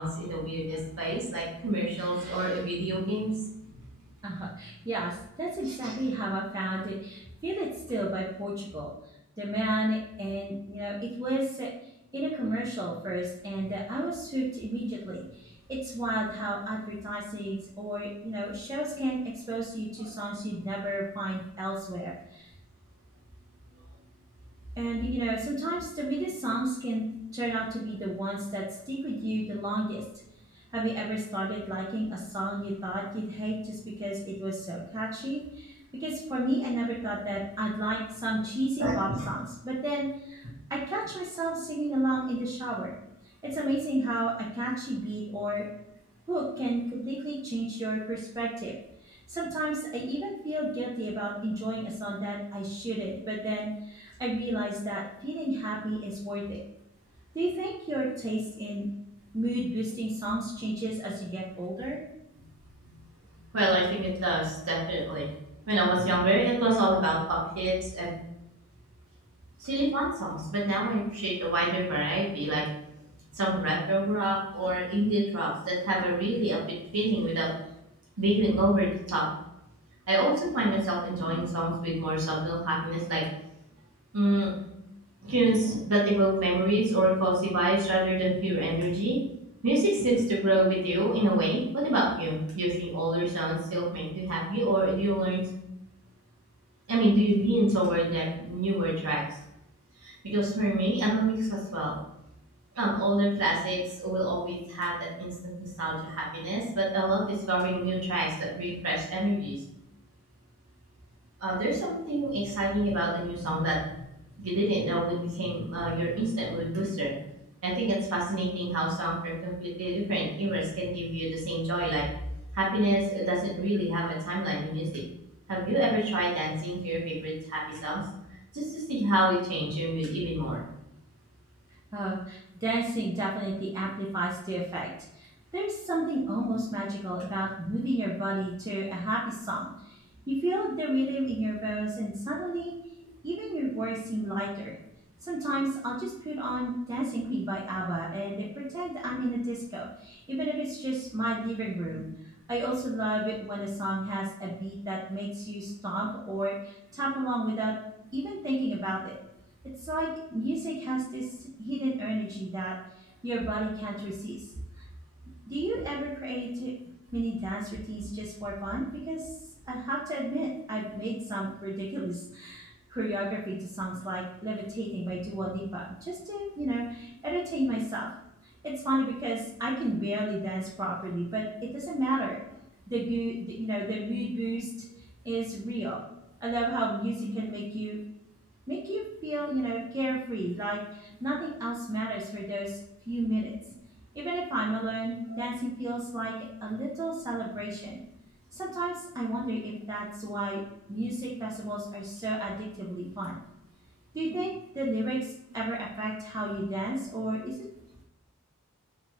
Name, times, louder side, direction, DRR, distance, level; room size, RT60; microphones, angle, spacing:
voice 1, 0.0-3.3 3.7-3.8 5.7-5.9 38.8-38.9 62.8-62.9 63.5-65.3 65.7-68.2 69.6-72.6 73.3-76.6 76.9-77.6 78.2-79.3 80.1-83.2 84.1-84.5 85.2-89.2 89.6-95.4 96.9-99.4 100.0-101.9 102.7-109.6 111.4-114.0 114.4-117.1 117.6-122.0 122.5-125.0 125.5-128.0 128.3-130.6 144.2-144.3 151.9-152.1 187.2-187.5 195.3-195.5, right 1 dB, 85° right, -4 dB, 0.9 m, -27 dB
voice 2, 4.2-8.9 9.4-11.7 12.1-22.5 24.8-27.0 27.3-30.0 30.7-42.9 43.4-45.7 46.3-48.7 49.0-56.6 57.3-58.9 59.3-62.0 131.9-140.0 140.3-142.7 143.2-144.8 145.2-152.1 152.5-157.7 158.1-159.1 159.8-161.3 161.6-164.4 164.8-164.9 165.5-166.7 167.1-169.3 169.7-178.1 178.6-181.4 181.7-182.4 182.9-184.7 185.2-186.0 186.4-188.0 188.7-192.8 193.1-193.5 194.1-196.3 196.6-198.0 198.5-200.6 200.9-203.4 204.1-205.3 205.5-207.5, right 1 dB, 15° right, -4 dB, 0.4 m, -32 dB
2.9 x 2.4 x 2.9 m, 0.82 s
head